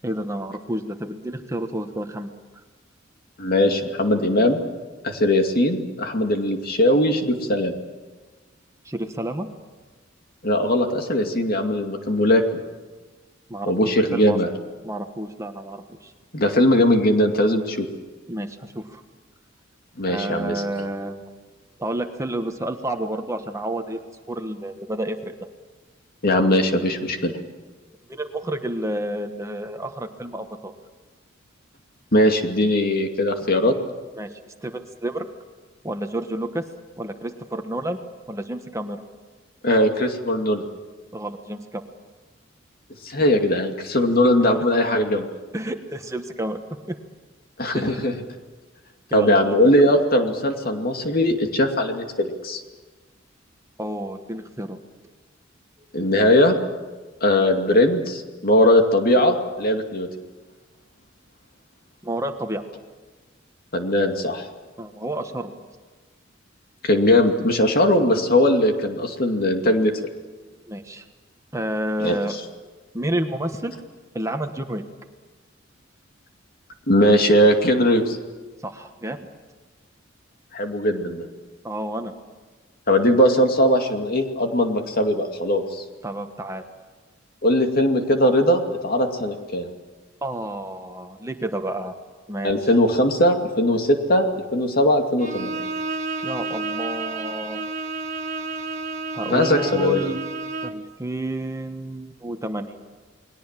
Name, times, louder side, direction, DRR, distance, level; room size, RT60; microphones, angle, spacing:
voice 1, 0.0-2.3 8.8-9.5 13.5-13.7 14.1-14.4 14.8-16.1 18.3-19.0 20.1-21.2 21.8-25.3 28.1-30.7 34.2-35.3 35.8-36.6 37.0-38.0 38.3-39.1 41.1-41.8 44.5-44.6 45.5-46.6 46.9-47.0 47.7-48.1 49.1-49.6 53.8-54.8 62.0-62.7 64.8-65.5 70.7-71.0 71.5-72.4 72.9-73.7 74.1-74.8 78.6-79.2 81.6-82.1 86.0-86.6 90.2-91.9 92.3-92.6 96.2-97.6 99.1-100.2 100.6-102.8, right 1 dB, 15° right, 5 dB, 1.3 m, -30 dB
voice 2, 3.4-4.6 5.0-7.8 10.4-12.4 13.7-14.5 16.3-17.9 20.0-20.6 26.2-27.3 32.1-33.7 39.6-40.6 43.0-45.3 47.6-48.1 49.1-52.6 55.9-56.5 57.2-60.1 63.7-64.5 66.8-69.9 72.0-72.2 76.9-78.2 80.5-81.3 82.9-85.8 87.4-89.7 92.4-95.6 99.3-100.0, left 1 dB, 50° left, 4 dB, 2.5 m, -19 dB
Bowed string instrument, 95.2-100.9, right 3 dB, 40° right, 1.7 m, -31 dB
29.5 x 21.0 x 7.5 m, 1.3 s
head